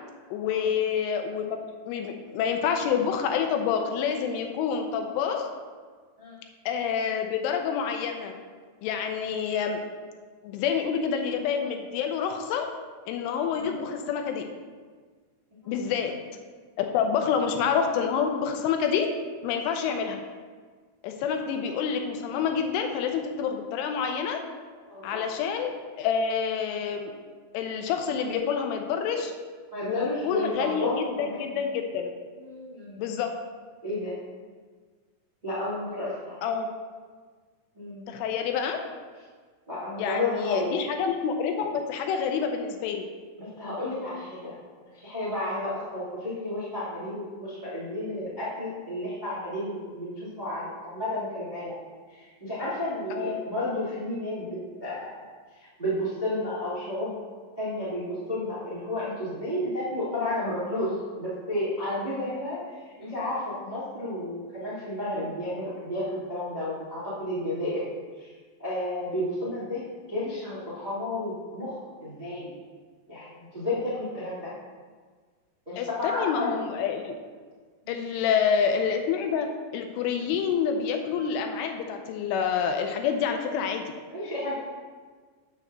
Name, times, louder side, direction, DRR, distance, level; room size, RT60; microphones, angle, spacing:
voice 1, 0.3-1.6 1.9-5.5 6.7-8.3 8.8-9.8 10.4-12.7 13.1-14.5 15.7-16.1 16.8-19.1 19.4-20.2 21.0-24.4 25.0-27.1 27.5-29.3 29.8-32.1 33.0-33.3 36.4-36.7 38.1-38.8 40.0-43.1 53.1-53.4 75.8-77.2 77.9-83.8, left 7 dB, 80° left, 4 dB, 3.1 m, -28 dB
voice 2, 24.9-25.2 29.7-31.5 32.4-33.0 33.8-34.1 35.4-36.4 37.7-38.0 39.7-40.8 43.4-44.6 45.0-51.7 52.1-55.1 55.6-57.1 57.6-60.9 61.2-67.8 68.2-68.3 68.6-69.8 70.1-72.5 73.1-74.5 75.6-76.5 77.8-78.0 84.1-84.5, left 1 dB, 25° right, -11 dB, 0.9 m, -32 dB
7.2 x 4.6 x 6.6 m, 1.5 s
omnidirectional pair, 5.7 m